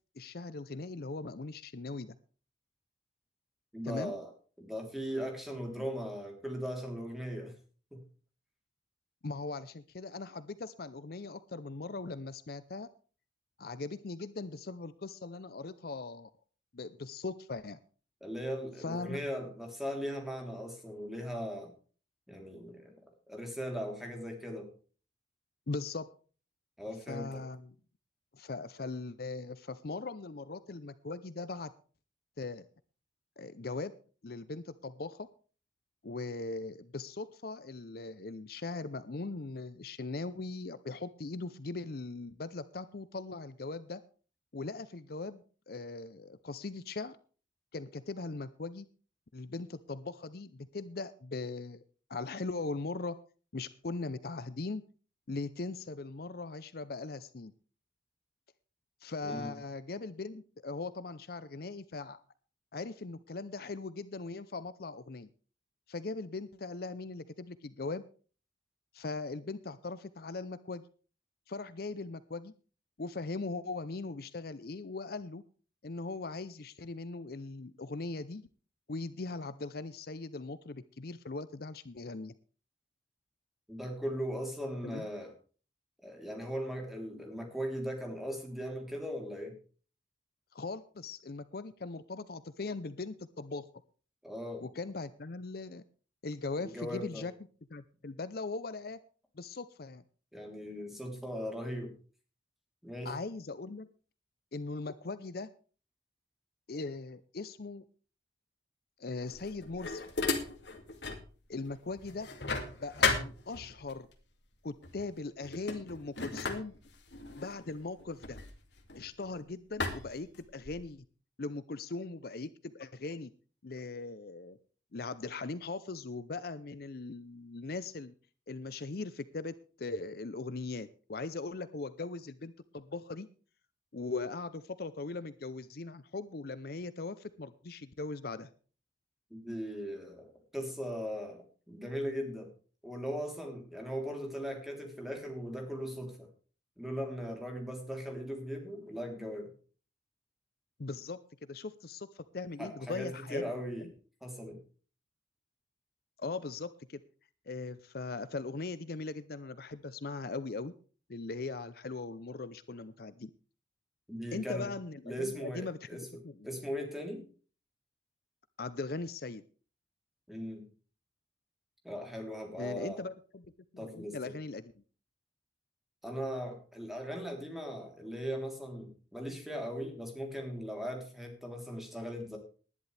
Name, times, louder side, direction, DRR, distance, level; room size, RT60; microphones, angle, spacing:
voice 1, 0.2-2.2 3.8-4.1 9.2-12.9 13.6-16.3 16.7-17.8 18.8-19.2 25.7-26.1 27.1-27.7 28.3-31.7 32.4-32.7 33.4-33.9 34.2-35.3 36.0-44.0 44.5-47.2 47.7-48.9 49.3-51.8 52.1-53.2 53.5-54.8 55.3-57.5 59.0-62.2 62.7-65.3 65.9-68.0 68.9-70.8 71.5-72.5 73.0-75.4 75.8-78.5 78.9-82.3 84.8-85.1 90.5-93.7 94.6-95.8 96.2-97.3 97.7-99.0 99.4-100.0 103.0-103.9 104.5-105.5 106.7-107.8 109.0-110.0 111.5-112.3 112.8-114.1 114.6-116.7 117.4-118.4 118.9-121.0 121.4-123.3 123.6-124.6 124.9-128.1 128.5-133.3 133.9-138.5 150.8-153.9 156.2-157.0 157.5-160.7 161.1-163.3 164.3-166.5 168.6-169.4 172.6-173.5 173.7-174.8, left 3 dB, 55° left, 14 dB, 0.6 m, -40 dB
voice 2, 3.7-4.3 4.6-7.5 7.9-8.0 18.2-21.7 22.3-22.9 23.3-24.7 26.8-27.4 59.2-59.6 83.7-85.3 86.0-89.6 94.2-94.7 96.6-97.3 100.3-102.0 102.8-103.1 139.3-142.5 142.8-146.3 146.8-149.5 152.6-153.9 154.2-154.6 164.1-164.6 165.0-166.1 166.4-167.3 170.3-170.7 171.8-173.0 173.8-174.3 176.0-182.4, equal, ahead, 2 dB, 3.3 m, -39 dB
sound 1, 109.3-111.3 111.6-114.0 114.8-115.1 115.4-119.3 119.8-120.9, left 4 dB, 70° left, 2.5 m, -35 dB
19.0 x 11.0 x 3.3 m, 0.38 s
head